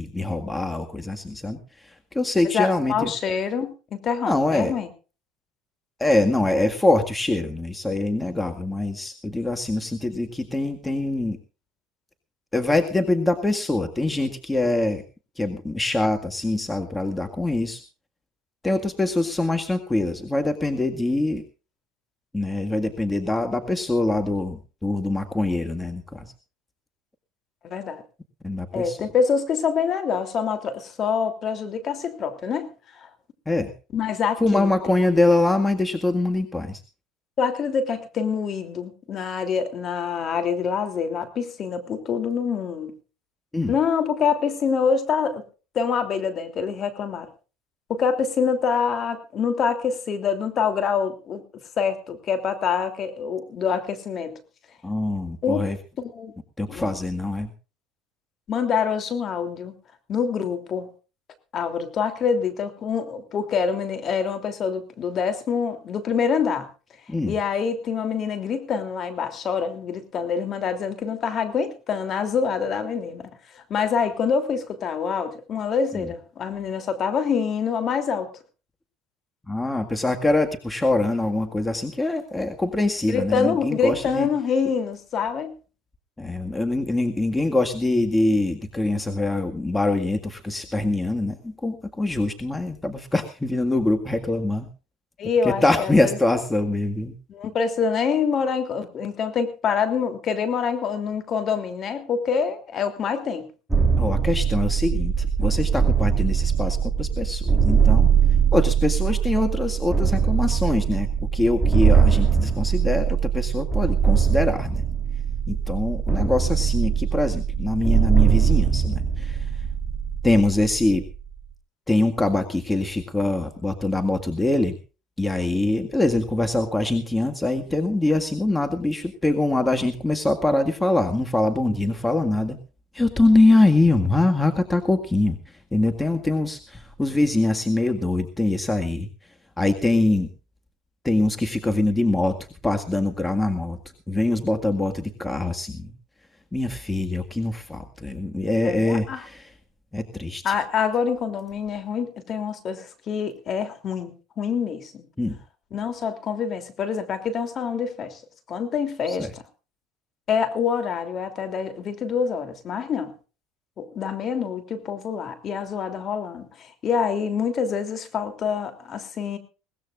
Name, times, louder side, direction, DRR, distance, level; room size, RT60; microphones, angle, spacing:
voice 1, 0.0-1.6 2.1-3.1 4.3-4.7 6.0-11.4 12.5-15.0 15.4-17.8 18.6-21.4 22.3-26.3 28.4-29.0 33.5-33.7 34.4-36.8 43.5-43.7 54.8-55.8 56.6-57.5 67.1-67.3 76.0-76.1 79.5-84.3 86.2-94.7 95.4-97.1 104.0-108.1 108.5-114.8 115.5-119.4 120.2-121.0 121.9-124.8 125.2-132.6 132.9-135.4 135.7-139.1 139.6-140.3 141.0-142.4 142.6-143.8 144.1-145.9 146.5-149.4 149.9-150.5 155.2-155.3 159.1-159.3, left 2 dB, 10° left, 5 dB, 1.9 m, -23 dB
voice 2, 2.5-4.9 27.6-28.0 28.7-33.1 33.9-34.7 37.4-42.9 43.7-45.4 45.7-47.3 47.9-51.4 51.8-54.4 55.4-55.7 56.0-56.3 56.7-56.9 58.5-59.7 60.1-60.9 61.5-66.7 67.3-78.3 83.1-85.6 95.2-96.2 97.3-103.5 148.6-149.2 150.4-155.1 155.7-158.2 158.5-159.4 160.3-163.1 163.8-169.4, left 6 dB, 45° left, 8 dB, 3.1 m, -26 dB
sound 1, 103.7-121.4, right 7 dB, 15° right, 3.4 m, -21 dB
21.5 x 18.5 x 2.5 m, 0.35 s
supercardioid pair, 95°, 0 cm